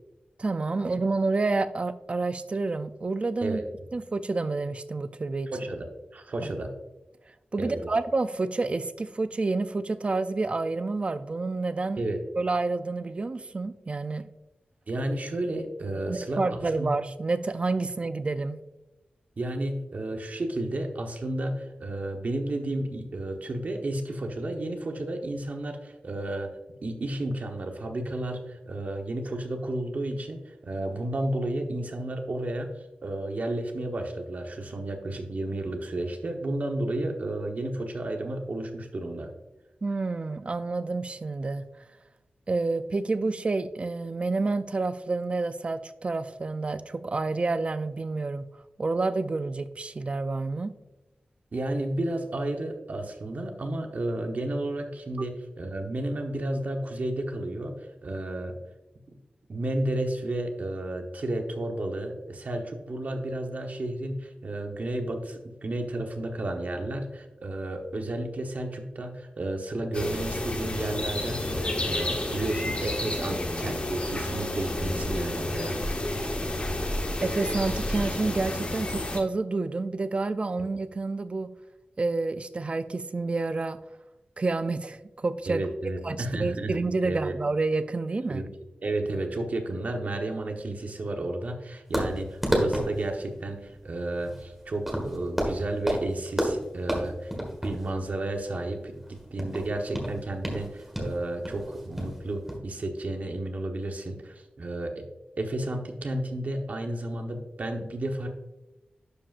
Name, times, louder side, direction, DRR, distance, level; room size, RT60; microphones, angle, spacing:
voice 1, 0.4-3.6 3.9-5.5 6.4-6.5 7.5-12.0 12.4-14.3 16.0-18.6 39.8-41.6 42.5-48.5 48.8-50.7 55.2-55.3 77.2-81.5 82.0-83.8 84.4-85.7 86.0-88.4, right 3 dB, 40° right, 12 dB, 0.4 m, -29 dB
voice 2, 5.5-5.8 6.1-6.7 7.6-7.8 12.0-12.2 14.9-16.9 19.4-26.5 26.8-32.7 33.0-39.3 51.5-58.6 59.5-71.4 71.7-75.8 85.5-86.8 87.0-87.3 88.3-88.5 88.8-97.3 97.6-105.1 105.4-108.3, right 1 dB, 55° right, 4 dB, 1.0 m, -32 dB
sound 1, 69.9-79.2, left 1 dB, 40° left, 1.1 m, -30 dB
sound 2, 91.9-102.6, equal, 5° right, 1.5 m, -31 dB
11.0 x 5.0 x 2.5 m, 1.0 s
wide cardioid pair, 125°, 3 cm